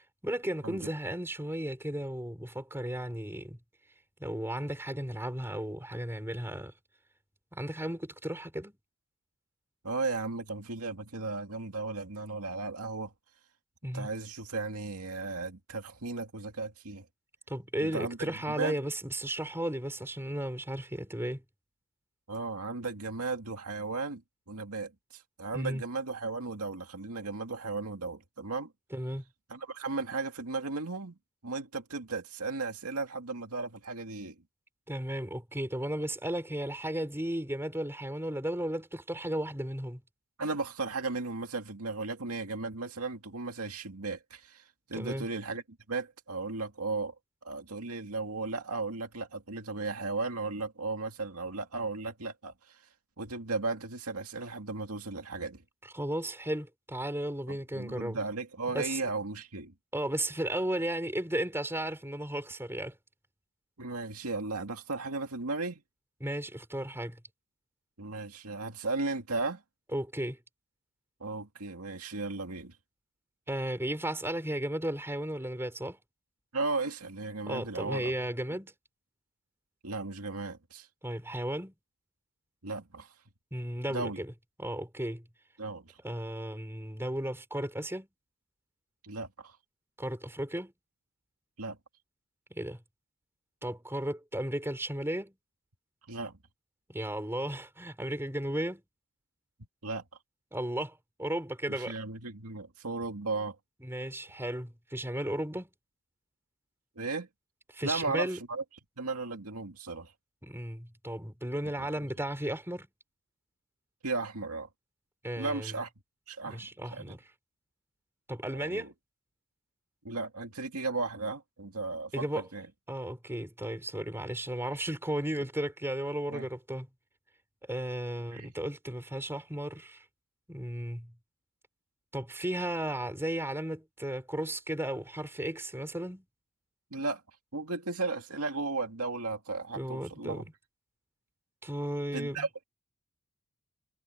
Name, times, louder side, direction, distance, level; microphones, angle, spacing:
voice 1, 0.2-3.6 4.2-6.7 7.5-8.8 13.8-14.1 17.5-21.4 25.5-25.8 28.9-29.2 34.9-40.0 45.0-45.3 55.8-58.2 58.7-59.0 59.9-63.0 66.2-67.2 69.9-70.4 73.5-76.0 77.5-78.7 81.0-81.7 83.5-84.3 84.6-85.2 86.0-88.1 90.0-90.7 92.5-92.8 93.6-95.3 96.9-98.8 100.5-102.0 103.8-105.7 107.7-108.4 110.4-112.9 115.2-115.8 116.5-117.2 118.3-118.9 122.1-122.5 122.9-126.9 127.7-130.0 130.5-131.1 132.1-136.2 139.7-140.5 141.6-142.5, right 1 dB, 10° right, 5.5 m, -34 dB
voice 2, 9.8-13.1 13.9-17.1 17.8-18.8 22.3-24.2 24.5-28.7 29.5-31.1 31.4-34.4 40.4-44.6 44.9-45.6 45.9-47.1 47.4-52.8 53.2-55.6 57.5-59.7 63.8-65.8 68.0-69.6 71.2-72.7 76.5-78.1 79.8-80.9 82.6-83.1 83.9-84.2 85.6-86.0 89.0-89.6 91.6-91.8 96.1-96.4 99.8-100.0 101.7-103.6 107.0-107.3 107.8-108.6 109.0-110.1 111.8-111.9 114.0-114.7 115.4-115.9 116.3-117.2 118.5-118.9 120.0-122.7 126.3-126.5 128.3-128.5 136.9-137.2 137.5-140.5 142.1-142.5, right 3 dB, 85° right, 2.2 m, -35 dB
head